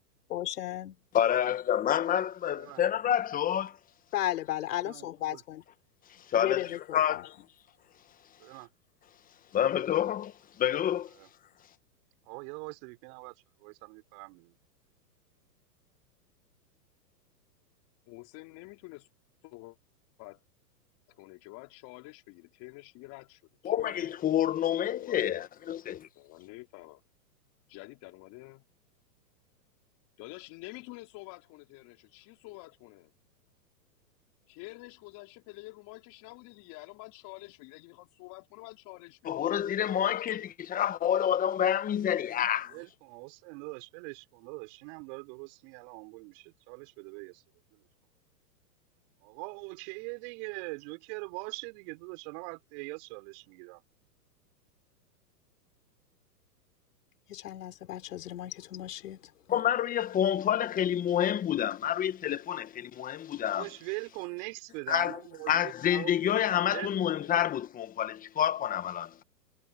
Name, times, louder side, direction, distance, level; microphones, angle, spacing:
voice 1, 0.3-1.0 4.1-5.6 6.3-7.3 57.3-59.3, left 13 dB, 65° left, 4.7 m, -35 dB
voice 2, 1.1-3.8 6.3-7.3 9.5-11.1 23.6-26.1 39.3-42.7 59.5-63.7 64.9-65.1 65.5-69.2, left 10 dB, 15° left, 1.1 m, -28 dB
voice 3, 2.5-2.9 4.8-5.4 8.4-8.7 11.2-11.3 12.3-13.3 13.6-14.5 42.7-47.4 47.7-47.9 49.2-53.8 63.4-67.3, right 34 dB, 45° right, 5.6 m, -42 dB
voice 4, 18.1-19.1 19.4-19.8 20.2-20.4 21.1-25.5 26.2-27.0 27.7-28.6 30.2-33.1 34.5-39.5, left 23 dB, 40° left, 3.9 m, -48 dB
hypercardioid pair, 135°, 49 cm